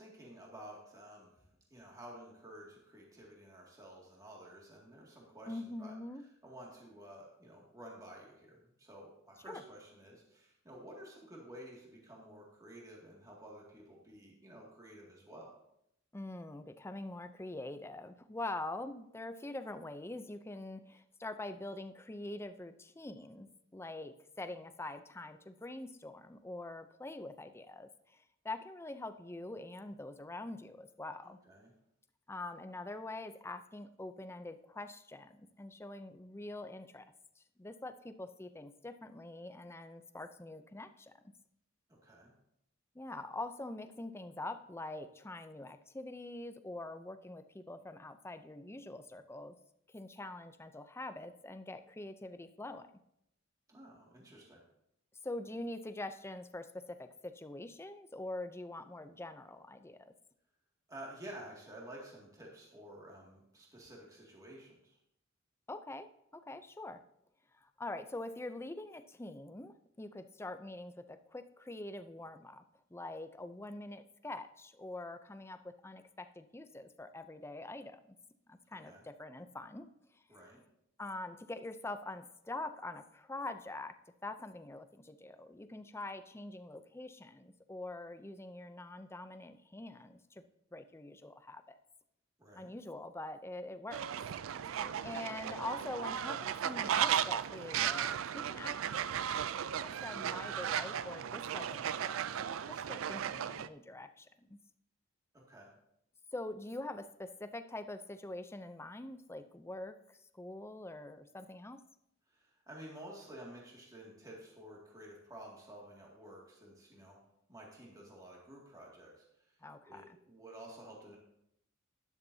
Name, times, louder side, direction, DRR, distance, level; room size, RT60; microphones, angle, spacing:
voice 1, 0.0-1.3 1.7-6.0 6.4-15.5 31.2-31.7 41.9-42.3 53.7-54.6 60.9-65.0 78.8-79.0 80.3-80.6 92.4-92.7 94.7-95.0 105.3-105.7 112.3-117.2 117.5-119.6 119.9-121.2, right 1 dB, 20° right, -3 dB, 2.2 m, -52 dB
voice 2, 5.5-6.2 9.5-9.6 16.1-31.4 32.3-41.3 42.9-49.6 49.9-52.9 55.2-60.1 65.7-67.0 67.5-72.6 72.9-78.0 78.5-79.9 80.1-80.2 81.0-83.9 84.2-90.4 90.7-91.8 92.5-94.1 94.5-98.9 99.8-102.3 102.7-104.6 106.3-111.8 119.6-120.2, left 2 dB, 15° left, 9 dB, 0.5 m, -45 dB
Fowl, 93.9-103.7, right 9 dB, 90° right, 0.4 m, -36 dB
12.5 x 11.0 x 2.8 m, 0.78 s
head